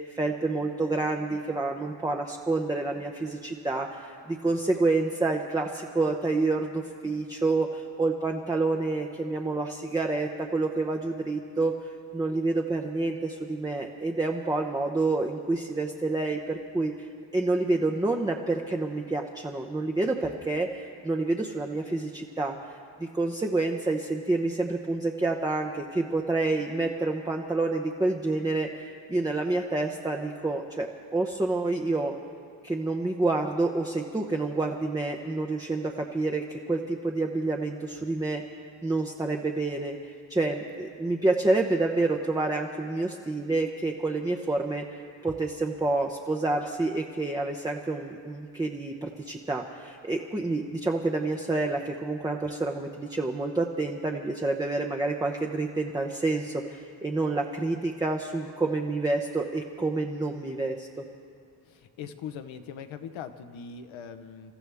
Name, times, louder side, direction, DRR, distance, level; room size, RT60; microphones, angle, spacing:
voice 1, 0.0-30.9 31.1-32.1 32.6-38.4 38.8-61.0, right 2 dB, 10° right, 2 dB, 0.7 m, -28 dB
voice 2, 61.6-64.5, left 7 dB, 75° left, 9 dB, 1.0 m, -41 dB
28.0 x 14.0 x 3.5 m, 2.3 s
cardioid pair, 100°, 47 cm